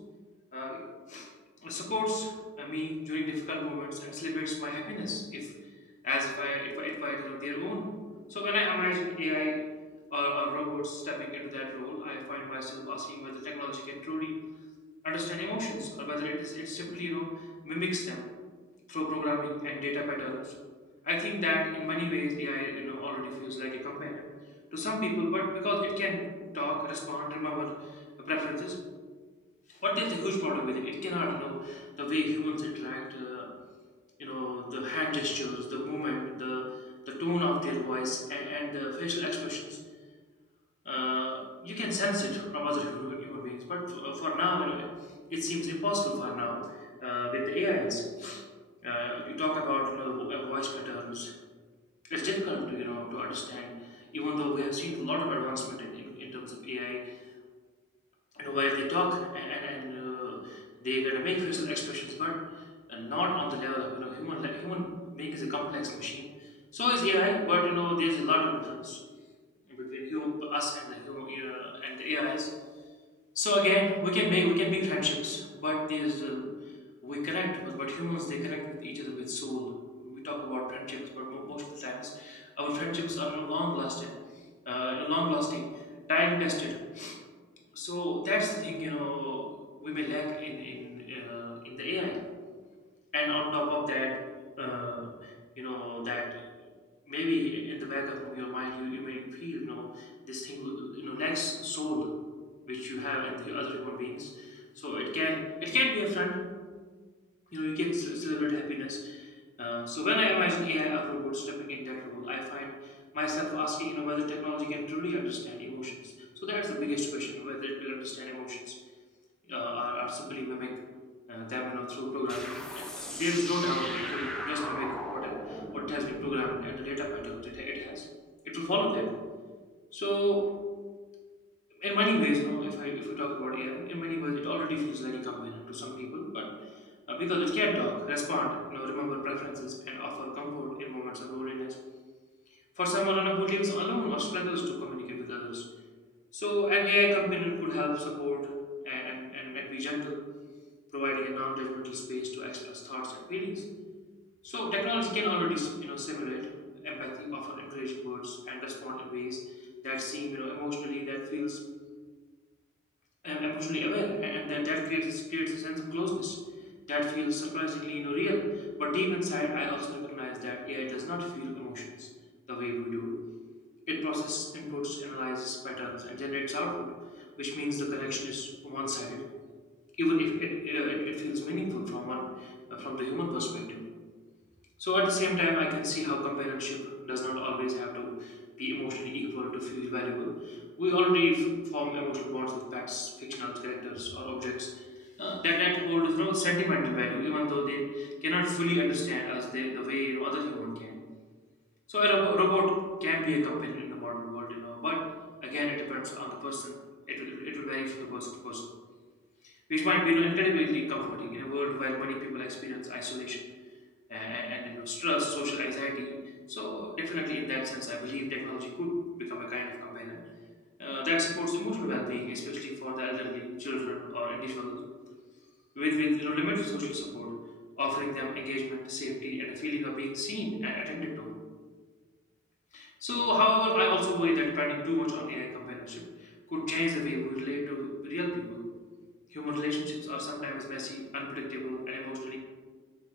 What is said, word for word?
um, supports uh, me during difficult moments and celebrates my happiness if as if I if I, if I deserve their own. So when I imagine A I or, or robots stepping into that role, I find myself asking whether technology can truly understand emotions or whether it is it simply you know mimics them through programming and data patterns. I think that in many ways A I you know already feels like a companion to some people, but because it can talk, respond, remember preferences, but there's a huge problem with it. It cannot you know the way humans interact. Uh, you know the hand gestures, the movement, the the tone of their voice, and, and the facial expressions. Uh, you can sense it from other human human beings, but for, for now, you know, it seems impossible for now uh, with the A Is. Uh, you talk about you know the vo- voice patterns. It's difficult to you know to understand, even though we have seen a lot of advancement in, in, in terms of A I. You know, where they talk and, and, and uh, they gotta make facial expressions, but uh, not on the level of you know human. Like human being is a complex machine. So is A I, but you know there's a lot of difference between you, us, and the human uh, and the A Is. So again, we can make we can make friendships, but there's uh, we connect, but, but humans they connect with each other with soul. We talk about friendships, but mo- most of the times our friendships are long lasting, uh, long lasting, time tested. So that's the thing, you know, we may lack in in uh, in the A I. And on top of that, uh, you know that maybe in the back of your mind you, you may feel you know this thing you know lacks soul which you have in the other human beings. So it can it can be a friend. You know you can ce- celebrate happiness. Uh, so when I imagine A I or robots stepping in that role, I find myself asking, you know, whether technology can truly understand emotions. So that's the biggest question: whether it will understand emotions uh, or, or simply mimic uh, them, you know, through programming. There is no doubt it will just mimic what what has been programmed and the data patterns it, it has. It will follow that. So in many ways, you know, if I if we talk about A I, in many ways it already feels like a companion to some people, but uh, because it can talk, respond, you know, remember preferences, and offer comfort in moments of loneliness. For someone you know, who lives alone or struggles to communicate with others, so an A I companion could help support and, and, and be gentle, providing a non-judgmental space to express thoughts and feelings. So technology can already you know simulate empathy, offer encouraging words, and respond in ways that seem you know emotionally that feels uh, emotionally aware, and, and that, that creates creates a sense of closeness that feels surprisingly you know real. But deep inside, I also recognize that A I does not feel emotions the way we do. It processes inputs, analyzes patterns, and generates output, which means the connection is one-sided, even if it, uh, it, it feels meaningful from one uh, from the human perspective. So at the same time, I can see how companionship does not always have to be emotionally equal to feel valuable. We already f- form emotional bonds with pets, fictional characters, or objects uh, that, that hold you know, sentimental value, even though they cannot fully understand us the, the way you know, other human can. So a robo- robot can be a companion in the modern world, you know, but again, it depends on the person. It will, it will vary from the person to person, which might be you know, incredibly comforting in a world where many people experience isolation and, and you know stress, social anxiety. So definitely in that sense, I believe technology could become a kind of companion uh, that supports emotional well-being, especially for the elderly, children, or individuals with, with you know limited social support, offering them engagement, safety, and a feeling of being seen and attended to. So, however, I also worry that depending too much on A I companionship could change the way we relate to real people. Human relationships are sometimes messy, unpredictable, and emotionally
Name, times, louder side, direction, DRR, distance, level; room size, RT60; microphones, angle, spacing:
voice 1, 0.5-1.3 1.6-5.7 6.0-7.8 8.3-9.6 10.1-14.3 15.0-18.2 18.9-20.5 21.0-24.3 24.7-26.2 26.5-28.8 29.7-33.5 34.2-39.8 40.8-48.4 48.8-51.3 52.1-57.3 58.3-69.0 69.7-72.5 73.3-76.7 77.0-79.7 80.0-84.1 84.7-85.7 86.1-87.2 87.7-89.5 89.8-92.2 93.1-94.1 94.6-96.5 97.1-102.1 102.7-106.4 107.5-118.7 119.5-120.7 121.3-128.0 128.4-129.1 129.9-130.4 131.8-136.7 137.1-141.8 142.8-145.6 146.3-148.5 148.8-150.2 150.9-153.6 154.4-156.5 156.8-159.4 159.8-161.6 163.2-166.4 166.9-172.1 172.5-173.1 173.9-176.9 177.1-179.2 180.0-183.8 184.8-201.0 201.9-202.7 203.0-205.0 205.4-206.8 207.1-208.7 209.4-213.4 214.1-220.2 220.8-224.8 225.7-227.3 227.8-231.3 232.7-238.6 239.3-242.4, left 2 dB, 40° left, -1 dB, 1.1 m, -32 dB
sound 1, 122.3-127.6, equal, 5° left, 0.3 m, -39 dB
7.5 x 4.2 x 3.2 m, 1.5 s
head